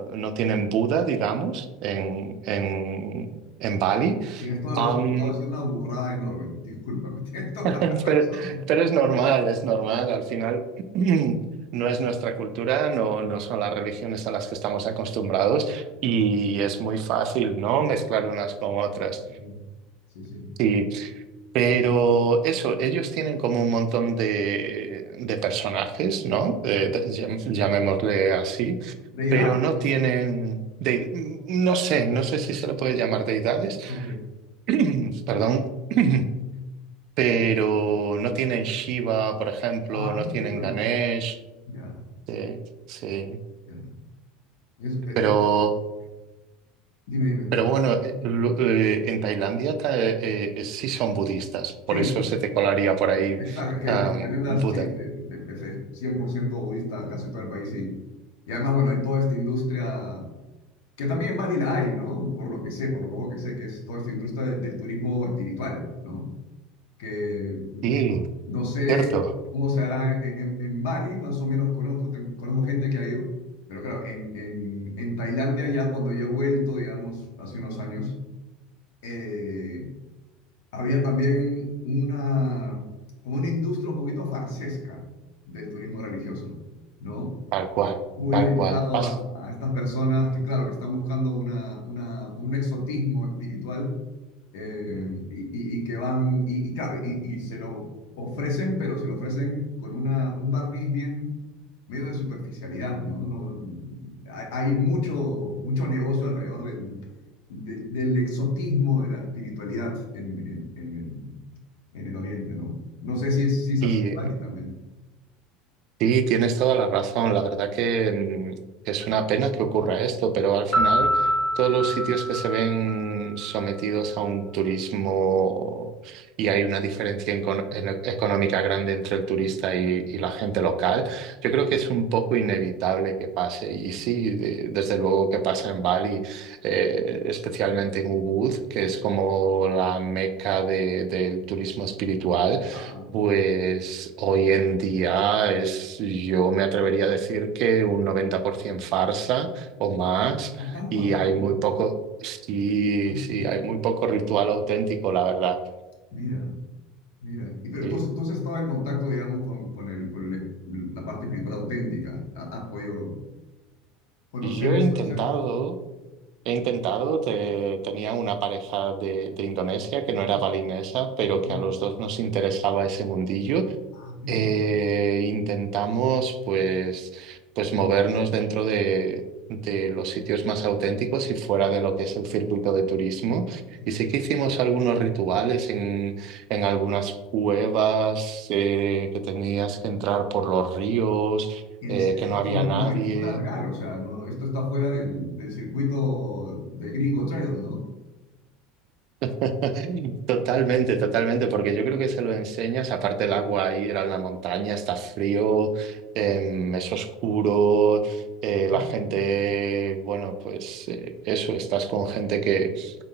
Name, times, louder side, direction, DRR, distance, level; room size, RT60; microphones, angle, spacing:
voice 1, 0.0-4.5 4.7-5.3 7.6-10.6 10.9-11.4 11.7-19.2 20.6-21.1 21.5-28.9 29.3-34.1 34.7-36.3 37.2-41.4 42.3-42.6 42.9-43.4 45.2-45.7 47.5-53.6 53.9-54.9 67.8-68.2 68.9-69.3 87.5-88.0 88.3-89.1 113.8-114.3 116.0-118.6 118.9-151.9 152.2-155.6 157.8-158.0 164.4-165.8 166.5-173.7 174.3-179.2 179.5-191.6 191.9-193.4 199.2-213.0, right 6 dB, 55° right, 9 dB, 0.3 m, -25 dB
voice 2, 4.4-8.6 9.9-10.0 19.4-19.6 20.1-20.5 29.1-29.8 33.9-34.2 39.9-40.9 41.7-42.0 43.7-43.9 44.8-45.3 47.1-47.5 51.9-52.1 53.2-58.0 58.5-60.3 61.0-66.3 67.0-68.0 68.5-69.2 69.5-73.3 73.7-78.1 79.0-79.9 80.7-82.9 83.2-85.1 85.5-86.6 87.0-87.4 88.2-94.0 94.5-101.4 101.9-107.0 107.5-111.5 111.9-114.8 142.7-143.1 150.6-151.5 153.1-153.5 156.1-156.6 157.2-163.2 164.3-165.4 170.2-170.4 171.4-171.7 173.9-174.4 183.8-184.0 191.8-197.9 208.7-209.1, left 2 dB, 85° left, 2 dB, 0.8 m, -29 dB
Piano, 120.7-123.5, equal, 30° left, 1.2 m, -24 dB
3.8 x 3.7 x 2.2 m, 1.1 s
supercardioid pair, 135°, 0 cm